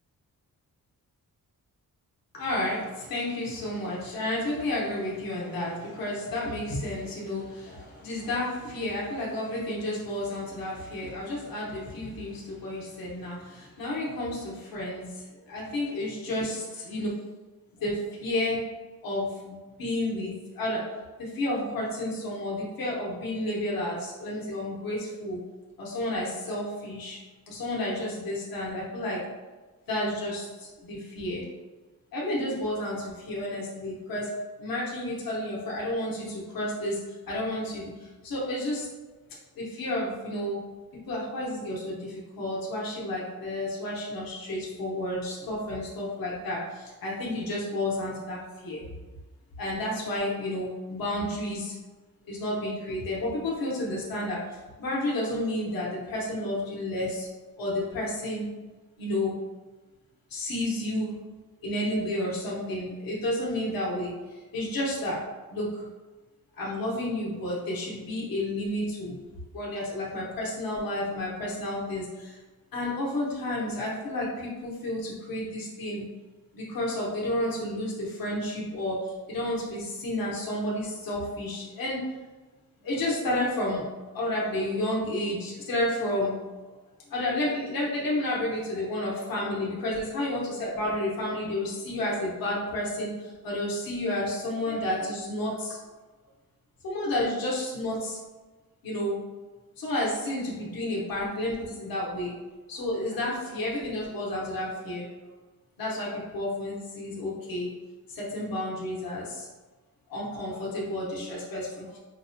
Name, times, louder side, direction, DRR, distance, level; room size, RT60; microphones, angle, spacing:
voice 1, 2.3-15.0 15.5-17.1 17.8-18.6 19.0-20.8 21.2-25.4 25.8-27.2 27.5-29.2 29.9-31.4 32.1-34.3 34.6-37.0 37.3-37.9 38.2-38.9 39.6-40.6 41.1-48.8 49.6-51.7 52.3-54.4 54.8-57.3 57.6-58.5 59.0-59.3 60.3-61.1 61.6-64.1 64.5-65.2 65.5-65.8 66.6-69.2 69.5-72.4 72.7-76.0 76.5-79.0 79.3-82.0 82.8-83.8 84.1-86.3 87.1-95.8 96.8-98.2 98.8-99.1 99.8-102.3 102.7-105.1 105.8-107.7 108.1-109.5 110.1-112.0, left 1 dB, 70° left, -5 dB, 0.9 m, -31 dB
4.7 x 2.1 x 2.6 m, 1.3 s
wide cardioid pair, 180°, 36 cm